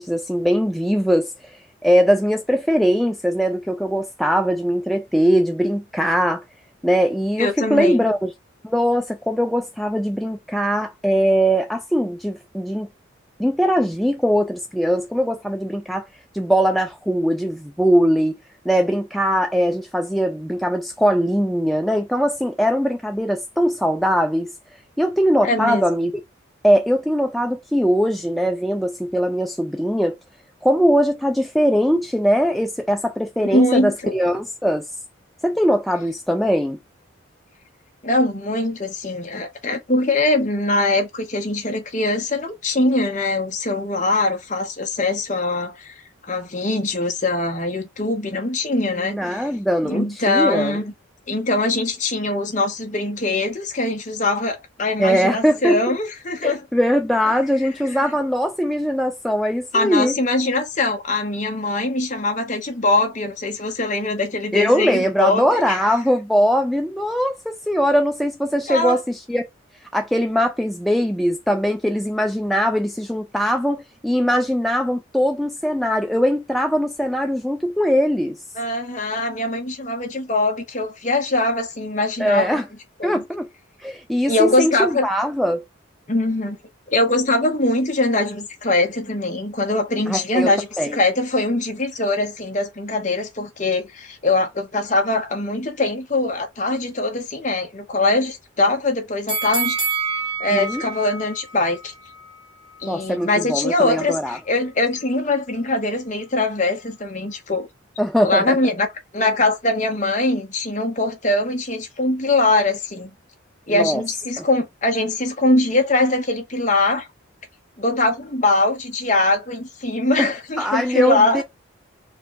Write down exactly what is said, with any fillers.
assim, bem vivas, é, das minhas preferências, né? Do que, o que eu gostava de me entreter, de brincar, né? E eu Eu fico também. lembrando, nossa, como eu gostava de brincar, é, assim, de, de, de interagir com outras crianças, como eu gostava de brincar de bola na rua, de vôlei, né? Brincar, é, a gente fazia, brincava de escolinha, né? Então, assim, eram brincadeiras tão saudáveis. E eu tenho É notado, mesmo. amigo, é, eu tenho notado que hoje, né, vendo assim pela minha sobrinha, como hoje tá diferente, né, esse- essa preferência das Muito. crianças. Você tem notado isso também? Não, muito assim. Porque na época que a gente era criança não tinha, né, o celular, o fácil acesso a, a vídeos, a YouTube, não tinha, né? Nada, não tinha. Então, então a gente tinha os nossos brinquedos, que a gente usava a É, imaginação, verdade, a gente usava a nossa imaginação, é isso a nossa aí. imaginação. A minha mãe me chamava até de Bob, eu não sei se você lembra daquele Eu desenho do lembro, Bob. adorava o Bob. Nossa Senhora, eu não sei se você chegou a Ela, assistir aquele Muppets Babies também, que eles imaginavam, eles se juntavam e imaginavam todo um cenário. Eu entrava no cenário junto com eles. aham, a minha mãe me chamava de Bob, que eu viajava assim, imaginava um É. monte de coisa. E E isso eu gostava, incentivava. uhum. Eu gostava muito de andar de bicicleta também. Quando eu Ai, aprendi a eu andar de também. bicicleta, foi um divisor assim das brincadeiras, porque eu, eu passava muito tempo, a tarde toda assim, né? No colégio estudava, depois à tarde eh, Hum, ficava andando de bike. nossa, é E, muito mas eu bom, eu tinha também outras, adorava. eu, eu tinha umas brincadeiras meio travessas também, tipo, lá na minha, na, na casa da minha mãe tinha um portão e tinha tipo um pilar assim. E a gente se Nossa. escon... a gente se escondia atrás daquele pilar, botava um balde de água em cima do Ai, meu pilar Deus.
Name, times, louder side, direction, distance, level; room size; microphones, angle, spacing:
voice 1, 0.0-6.4 6.8-8.3 8.6-12.9 13.4-16.1 16.3-18.4 18.7-24.5 25.0-26.1 26.6-30.2 30.6-34.9 35.4-36.8 49.1-50.8 55.0-55.9 56.4-60.1 64.5-69.5 69.9-78.4 82.2-82.6 83.0-83.5 83.8-85.6 90.1-90.5 90.8-91.0 100.5-100.8 102.9-104.4 108.0-108.6 113.7-114.0 114.4-114.5 120.2-120.3 120.6-121.4, equal, ahead, 0.3 m, -21 dB
voice 2, 7.4-8.0 25.4-25.8 33.4-34.1 38.0-45.9 46.3-49.4 49.8-50.9 51.3-56.6 58.0-58.1 59.7-65.8 68.7-69.0 78.6-82.6 83.0-83.2 84.3-85.1 86.1-86.6 86.9-100.1 100.4-101.9 102.8-107.7 108.2-108.9 109.1-113.1 113.7-117.1 117.8-121.4, left 2 dB, 35° left, 1.0 m, -22 dB
sound 1, 99.3-102.4 102.8-102.9, right 4 dB, 25° right, 1.1 m, -27 dB
4.5 x 2.3 x 3.9 m
head